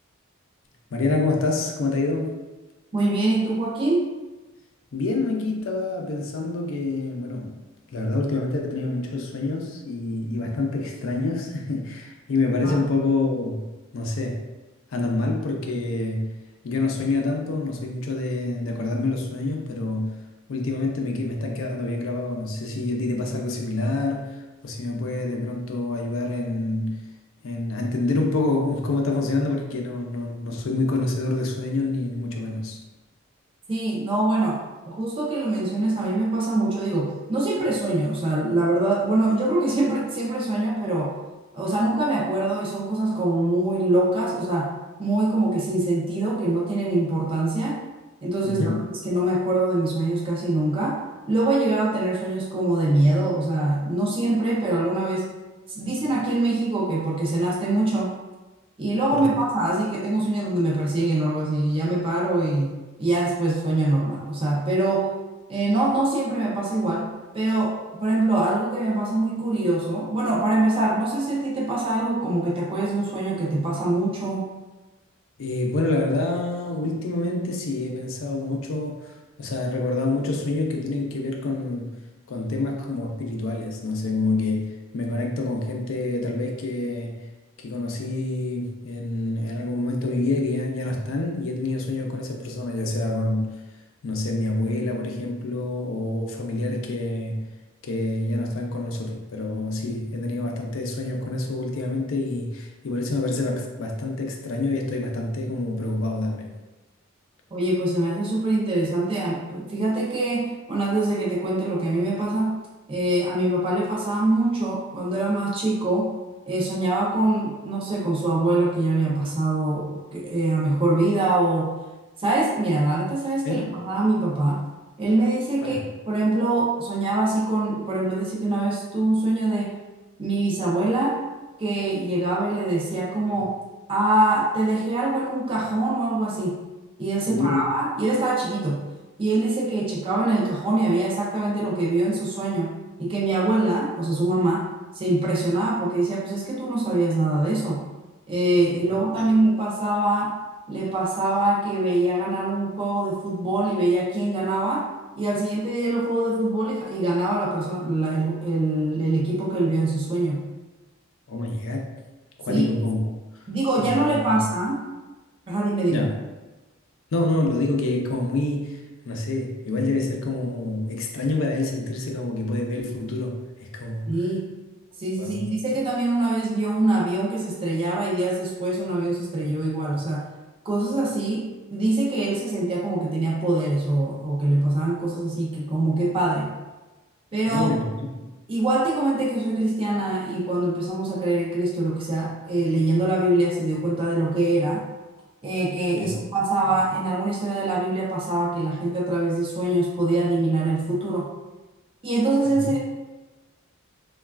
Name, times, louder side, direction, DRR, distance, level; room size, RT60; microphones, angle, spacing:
voice 1, 0.9-2.4 4.9-7.6 7.9-13.6 13.9-14.4 14.9-16.3 16.6-20.1 20.5-27.0 27.4-32.8 48.4-48.8 55.8-55.9 59.1-59.2 75.4-81.9 82.3-87.2 87.6-93.5 94.0-97.4 97.8-106.5 123.4-123.7 125.6-125.9 137.3-137.7 149.2-149.3 161.3-161.9 162.4-163.0 163.8-164.4 165.9-166.1 167.1-174.1 175.2-175.6 187.5-187.8 188.2-188.3 195.9-196.2 202.5-202.8, left 2 dB, 70° left, 1 dB, 0.4 m, -27 dB
voice 2, 2.9-4.0 12.6-12.8 33.7-34.6 34.9-41.1 41.5-44.7 45.0-47.8 48.2-48.6 49.0-51.0 51.3-55.3 55.7-58.1 58.8-65.1 65.5-67.1 67.3-74.5 107.5-112.6 112.9-116.1 116.5-121.7 122.2-124.6 125.0-125.8 126.1-129.7 130.2-131.2 131.6-133.5 133.9-136.6 137.0-138.8 139.2-142.7 143.0-144.6 145.0-147.8 148.3-150.4 150.7-154.8 155.2-160.4 162.5-162.6 163.5-164.8 165.5-166.1 174.1-174.5 175.0-180.3 180.6-186.5 187.3-187.7 188.5-194.8 195.4-201.3 202.0-202.8, right 2 dB, 25° right, -4 dB, 0.5 m, -24 dB
3.1 x 2.3 x 2.3 m, 1.1 s
head